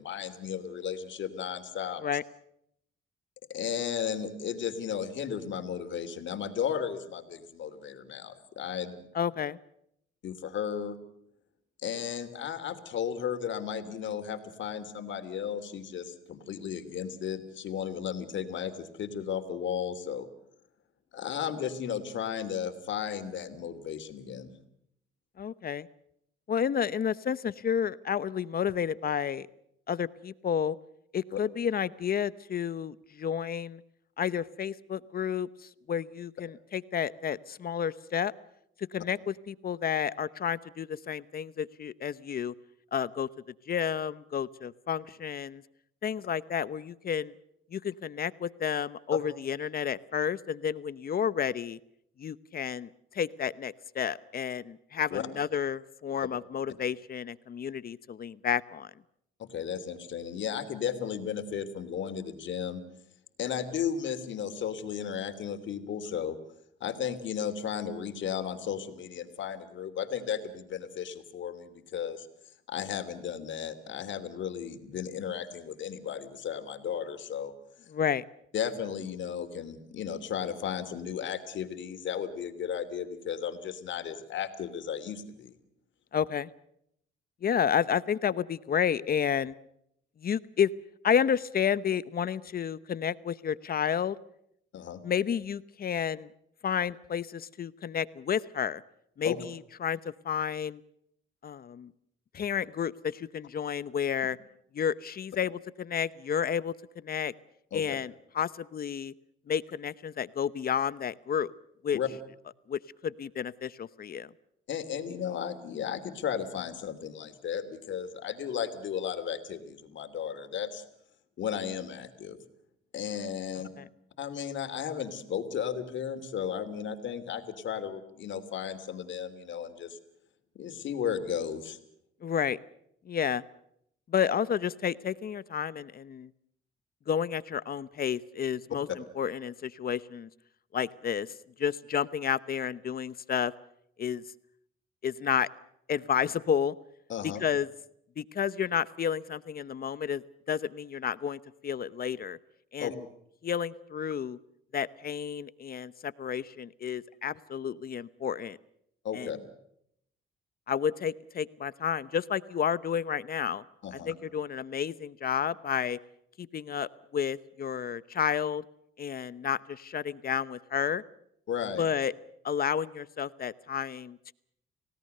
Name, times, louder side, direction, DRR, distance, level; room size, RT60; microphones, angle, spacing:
voice 1, 0.0-2.0 3.5-9.0 10.2-11.0 11.8-20.3 21.1-24.5 55.1-55.2 59.4-62.8 63.4-66.4 66.8-72.3 72.7-77.5 78.5-85.5 94.7-95.0 99.2-99.4 107.7-107.8 111.9-112.1 114.7-120.8 121.4-122.4 122.9-123.7 124.2-130.0 130.5-131.8 147.1-147.4 152.8-152.9 159.0-159.4 163.8-164.1 171.5-171.8, left 8 dB, 70° left, 8 dB, 3.0 m, -34 dB
voice 2, 9.1-9.6 25.4-25.9 26.5-29.5 29.9-30.8 31.1-33.8 34.2-38.3 38.9-42.5 42.9-43.3 43.7-45.6 46.0-47.3 47.7-51.8 52.2-58.9 77.9-78.2 86.1-86.5 87.4-89.5 90.2-90.7 91.0-94.2 95.0-96.3 96.6-98.8 99.2-100.0 100.2-100.8 101.4-101.9 102.3-104.4 104.7-106.7 107.0-107.3 107.7-109.1 109.5-111.5 111.8-112.0 112.7-114.3 123.8-123.9 132.2-132.6 133.1-133.4 134.1-136.3 137.1-140.3 140.7-141.3 141.6-143.5 144.0-144.2 145.0-145.5 145.9-146.7 147.4-147.7 148.2-150.2 150.5-152.4 152.7-153.0 153.4-154.4 154.7-158.6 159.1-159.3 160.7-163.6 163.9-166.0 166.4-168.6 169.0-171.0 171.8-172.1 172.4-174.3, left 8 dB, 50° left, 17 dB, 0.9 m, -31 dB
29.5 x 17.5 x 6.7 m, 0.72 s
cardioid pair, 90°, 20 cm